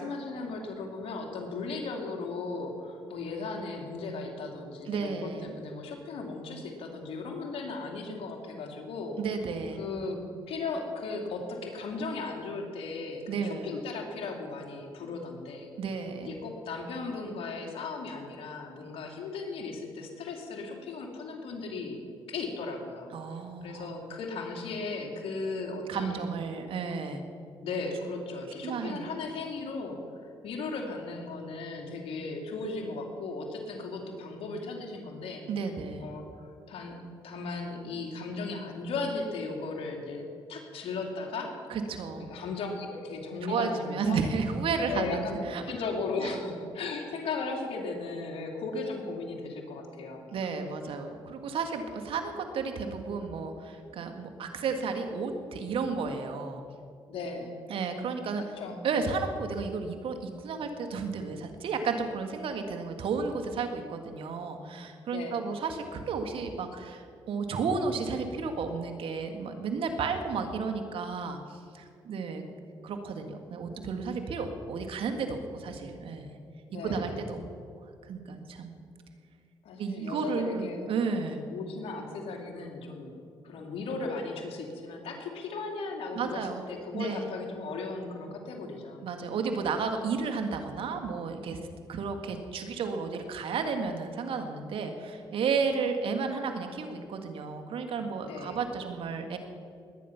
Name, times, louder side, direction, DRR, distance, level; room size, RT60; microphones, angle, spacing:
voice 1, 0.0-9.2 9.8-15.7 16.2-22.0 22.3-26.3 27.6-30.0 30.4-35.4 36.0-37.0 37.2-41.5 42.2-44.2 44.9-50.2 57.1-57.6 58.4-58.8 65.1-65.4 76.7-77.1 79.6-80.9 81.5-89.0 98.2-98.6, left 3 dB, 75° left, 2 dB, 2.7 m, -36 dB
voice 2, 4.9-5.5 9.2-9.8 13.3-13.8 15.8-16.4 23.1-23.9 25.9-27.2 28.6-29.1 35.5-36.1 41.7-42.3 43.4-45.6 46.2-46.3 50.3-56.6 57.7-58.6 58.8-72.4 72.8-76.4 76.8-77.4 78.1-78.7 79.8-81.4 86.1-86.6 86.9-87.3 89.0-91.6 91.9-99.4, right 5 dB, 70° right, 5 dB, 1.8 m, -32 dB
20.5 x 9.5 x 5.8 m, 2.4 s
cardioid pair, 70°, 10 cm